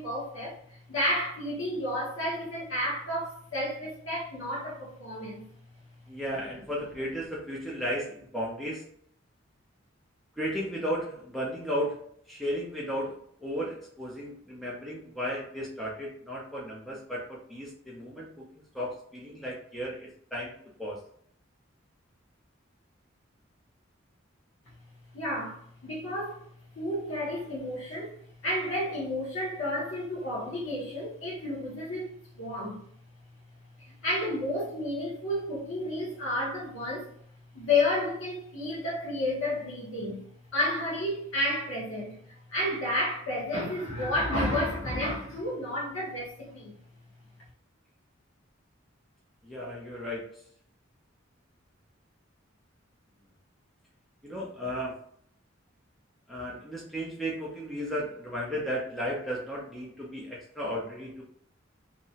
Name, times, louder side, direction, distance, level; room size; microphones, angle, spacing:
voice 1, 0.0-5.4 25.1-26.4 26.7-32.8 33.8-37.1 37.5-40.2 40.5-46.7, left 1 dB, 80° left, 0.9 m, -31 dB
voice 2, 6.1-8.9 10.4-21.0 49.4-50.2 54.2-55.0 56.3-61.2, equal, ahead, 0.5 m, -35 dB
2.8 x 2.1 x 2.7 m
head